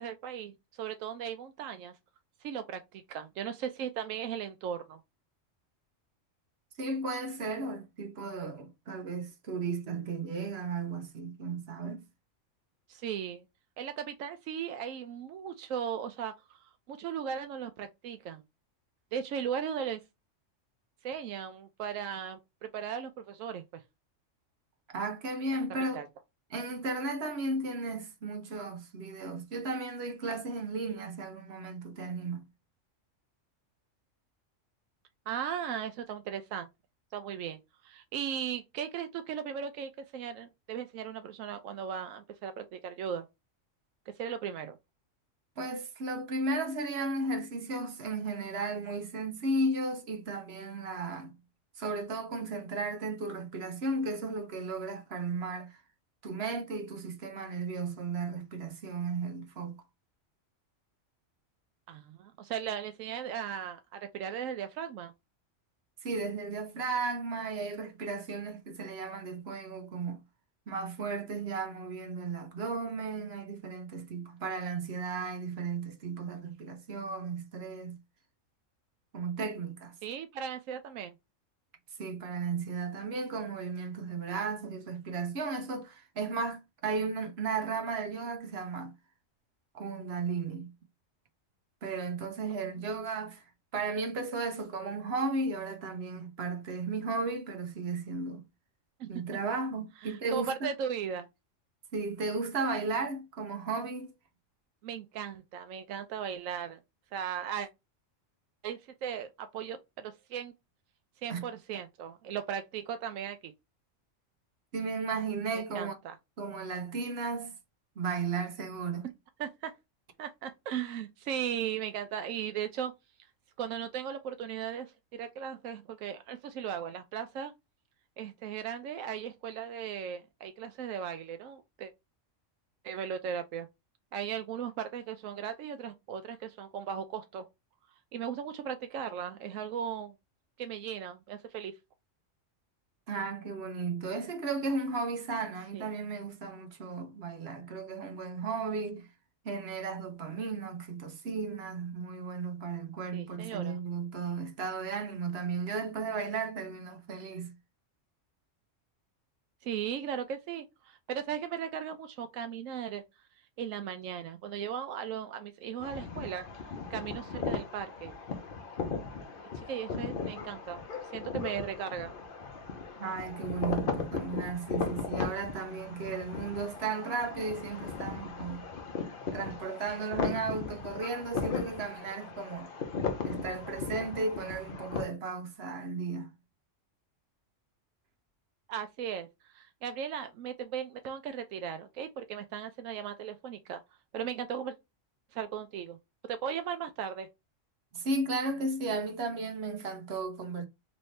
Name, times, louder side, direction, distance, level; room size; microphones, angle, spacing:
voice 1, 0.0-1.9 2.4-5.0 12.9-13.4 13.8-16.6 16.9-18.4 19.1-20.0 21.0-23.8 25.9-26.1 35.3-36.7 37.1-43.3 44.2-44.8 61.9-65.1 80.0-81.1 92.8-92.9 99.0-99.2 100.0-101.3 104.8-106.8 107.1-107.7 108.6-110.5 111.2-113.5 115.5-116.2 119.0-119.1 119.4-119.7 120.2-122.9 123.6-127.5 128.2-131.9 132.8-133.7 134.1-137.5 138.1-140.1 140.6-141.7 145.7-145.9 153.1-153.8 159.6-163.0 163.6-166.5 166.9-168.1 169.5-172.1 188.7-189.3 189.5-193.8 194.1-194.8 195.3-196.0 196.2-197.3, right 8 dB, 90° right, 1.0 m, -37 dB
voice 2, 6.8-12.0 24.9-26.0 26.5-32.4 45.6-51.3 51.8-55.8 56.2-59.8 66.0-70.2 70.7-78.0 79.1-79.9 82.0-88.9 89.7-90.7 91.8-93.4 93.7-98.4 99.1-100.7 101.9-104.1 111.3-111.4 114.7-115.9 116.4-117.5 118.0-119.1 143.1-149.1 149.4-157.5 173.0-178.7 179.3-182.7 183.3-186.3 197.9-200.6, right 3 dB, 60° right, 1.0 m, -35 dB
sound 1, 165.8-185.0, left 5 dB, 50° left, 0.9 m, -37 dB
4.1 x 2.7 x 3.1 m
omnidirectional pair, 1.3 m